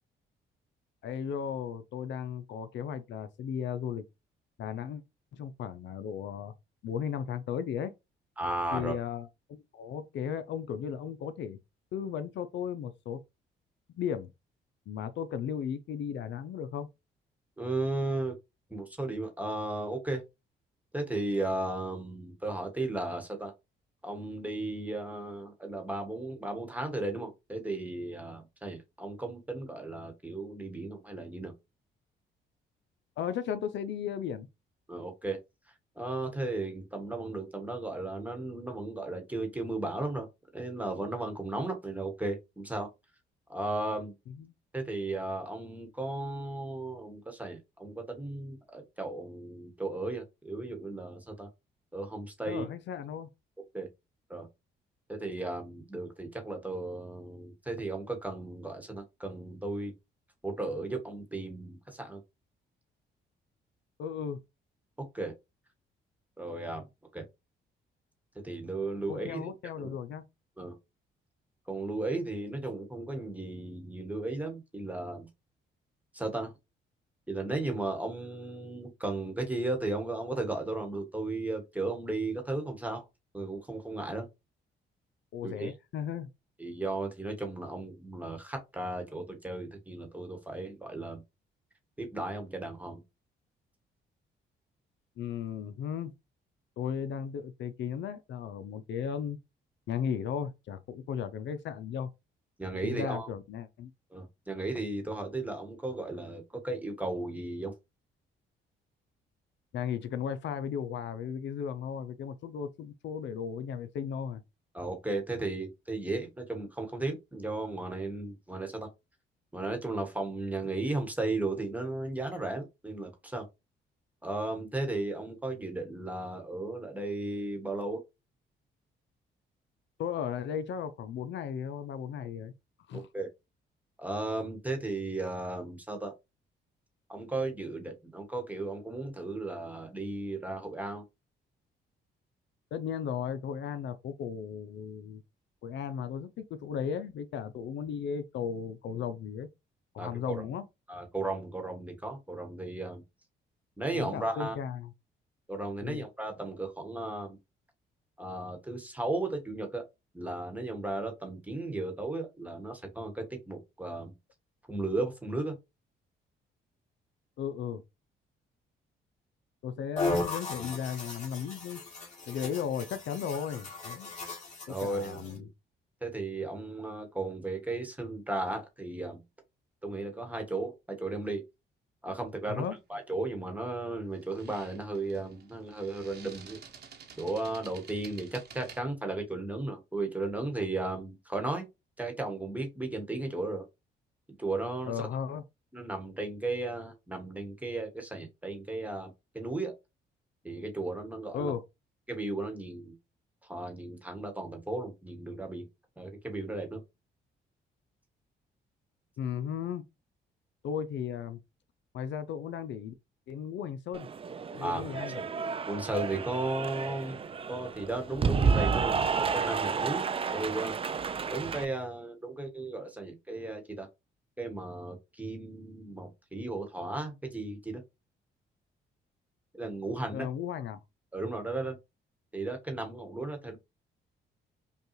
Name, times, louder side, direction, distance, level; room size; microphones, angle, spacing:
voice 1, 1.0-4.0 4.6-5.0 5.3-6.5 6.8-7.9 8.7-11.6 11.9-13.2 14.0-14.3 14.9-16.9 33.2-34.5 44.3-44.5 52.5-53.3 64.0-64.4 69.1-70.2 85.3-86.3 95.2-96.1 96.8-99.4 99.9-102.1 102.8-103.9 109.7-114.4 130.0-132.5 132.9-133.1 142.7-145.2 145.6-149.5 149.9-150.7 153.9-154.9 155.8-156.0 167.4-167.8 169.6-171.8 172.3-174.1 174.7-175.5 182.5-182.7 194.9-195.4 201.3-201.6 209.2-209.8 210.6-211.4 211.9-212.9 213.3-214.1 214.5-215.1 230.1-230.8, left 8 dB, 65° left, 0.4 m, -35 dB
voice 2, 8.4-9.0 17.6-18.4 18.7-20.2 20.9-23.5 24.0-31.5 34.9-35.4 36.0-40.3 40.5-42.9 43.5-44.1 44.7-51.5 51.9-52.7 53.7-53.9 54.3-54.5 55.1-59.9 60.4-62.2 65.1-65.3 66.4-67.2 68.4-69.4 69.8-70.0 70.6-70.8 71.7-75.3 76.1-76.5 77.3-83.1 83.3-84.3 85.4-85.7 86.6-91.2 92.0-93.0 102.6-103.3 104.1-107.7 114.7-118.9 119.5-123.5 124.2-128.0 132.9-133.3 134.0-136.1 137.1-141.0 150.0-150.4 150.9-153.0 153.8-154.6 155.5-157.4 158.2-159.8 160.1-164.1 164.7-165.6 174.7-175.5 176.0-179.2 179.8-181.4 182.0-182.6 182.9-186.6 187.2-191.7 192.0-193.7 194.4-195.1 195.7-199.7 200.4-201.5 202.1-202.9 203.5-205.7 206.0-206.8 214.6-215.3 215.7-220.1 220.3-220.8 221.3-223.9 224.4-227.8 229.5-230.3 231.1-231.8 232.3-233.6, right 2 dB, 10° right, 1.2 m, -35 dB
sound 1, 170.0-175.4, left 2 dB, 35° left, 2.4 m, -37 dB
sound 2, 182.5-182.7 184.1-188.8, right 7 dB, 55° right, 1.1 m, -51 dB
Cheering / Applause, 213.9-221.6, right 5 dB, 30° right, 0.4 m, -31 dB
5.3 x 2.3 x 3.0 m
cardioid pair, 90°, 20 cm